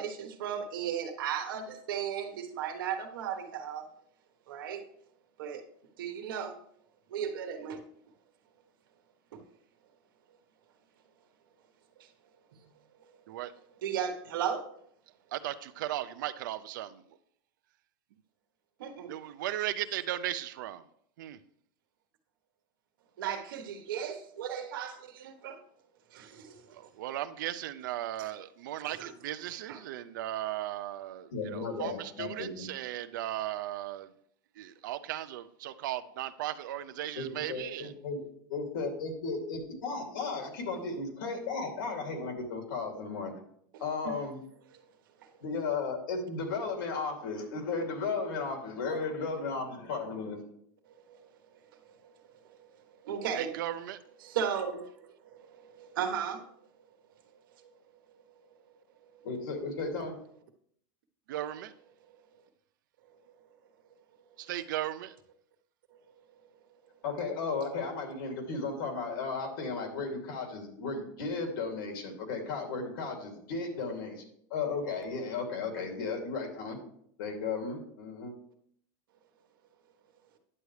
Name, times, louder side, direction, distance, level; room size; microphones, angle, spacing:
voice 1, 0.0-3.9 4.5-4.8 5.4-5.6 6.0-6.6 7.1-7.8 9.3-9.4 12.0-12.1 12.5-12.7 13.8-14.6 18.8-19.1 23.2-25.6 26.1-26.8 28.2-28.3 28.9-29.1 29.5-29.8 44.0-44.1 51.1-51.2 53.0-53.5 54.2-56.4, right 8 dB, 85° right, 1.3 m, -35 dB
voice 2, 15.3-17.0 19.1-20.8 21.2-21.4 26.7-34.1 34.6-37.9 53.3-54.0 61.3-61.7 64.4-65.1, right 13 dB, 70° right, 0.5 m, -36 dB
voice 3, 31.3-32.7 37.1-38.2 38.5-43.3 43.8-44.4 45.4-50.4 59.2-60.1 67.0-74.2 74.5-76.8 77.2-78.3, left 4 dB, 90° left, 2.7 m, -35 dB
9.8 x 8.0 x 3.3 m
supercardioid pair, 180°, 11 cm